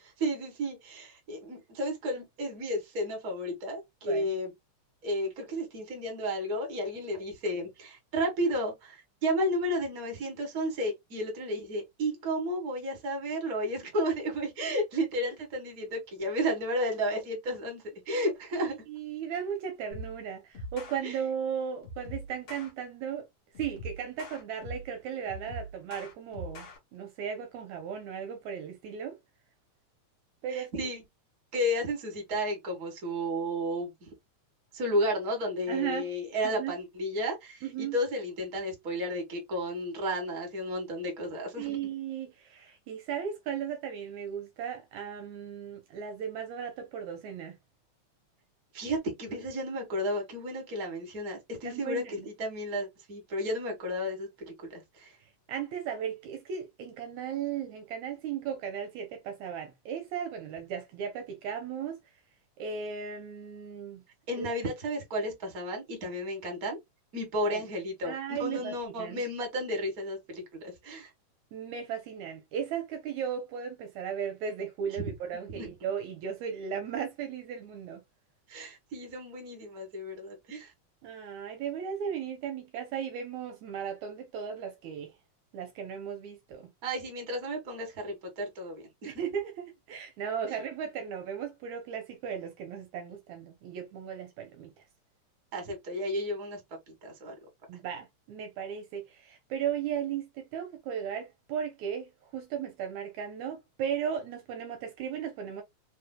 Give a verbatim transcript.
Sí, sí, sí. Y, ¿sabes cuál es mi escena favorita? ¿Cuál? Que, eh, creo que se está incendiando algo y alguien le dice: "Rápido, llama al número del novecientos once", y el otro le dice: "¿Y cómo voy a saberlo?". Y es como de, güey, literal te están diciendo que llames al número del novecientos once. Sí, da mucha ternura. O cuando, cuando están cantando, sí, que canta con Darla y creo que le dan a tomar como, no sé, agua con jabón o algo por el estilo. Pero sí. Sí, que hacen su cita en como su su lugar, ¿no? Ajá, Donde era la ujú, pandilla y ujú. todos se le intentan spoilear de que con ranas y un montón de cosas. Sí. ¿Y sabes cuál otra también me gusta? Am, las de Más barato por docena. Fíjate que de esas ya no me acordaba, qué bueno que la mencionas. Estoy Están segura que buenas. sí también las vi, pero ya no me acordaba de esas películas. Antes, a ver, que es que en Canal, en Canal cinco o Canal siete pasaban esas, bueno, las jazz que ya platicamos. em, En Navidad, ¿sabes cuáles pasaban? Y también me encantan. Mi pobre ¿Cuál? angelito. Ay, No, me no, no, me fascinan. matan de risa esas películas. Me fascinan. Esas creo que yo puedo empezar a ver desde julio, mi pobre angelito, y yo soy la más feliz del mundo. Sí, son buenísimas, de verdad. Ay, deberías de venirte a mi casa y vemos maratón de todas las que, las que no hemos visto. Ay, sí, mientras no me pongas Harry Potter, todo bien. No, Harry Potter no, vemos puro clásico de los que nos están gustando. Y yo pongo las palomitas. Acepto, ya yo llevo unas papitas o algo para. Va, me parece. Pero oye, Alice, te tengo que colgar porque justo me están marcando, pero nos ponemos, te escribo y nos ponemos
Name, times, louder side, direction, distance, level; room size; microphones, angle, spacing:
voice 1, 0.0-4.5 5.0-18.7 21.0-21.2 30.5-31.0 31.5-34.1 34.7-41.8 48.7-54.3 54.7-55.1 64.3-66.8 67.1-71.1 75.5-75.7 78.5-80.7 86.8-89.1 95.5-96.6 97.0-97.3, equal, 35° right, 1.7 m, -32 dB
voice 2, 18.5-23.3 23.6-29.2 30.4-30.9 35.7-36.1 36.4-36.7 37.6-38.0 41.6-47.6 51.6-52.3 55.5-62.0 62.6-64.0 64.4-64.5 67.5-67.7 68.0-69.2 71.5-78.0 81.0-85.1 85.5-86.7 89.1-94.7 97.7-105.6, right 8 dB, 75° right, 2.0 m, -36 dB
sound 1, 19.9-20.2 20.5-21.0 21.8-22.7 23.5-24.9 25.3-26.8, equal, 50° left, 2.3 m, -42 dB
5.0 x 3.1 x 2.2 m
omnidirectional pair, 3.5 m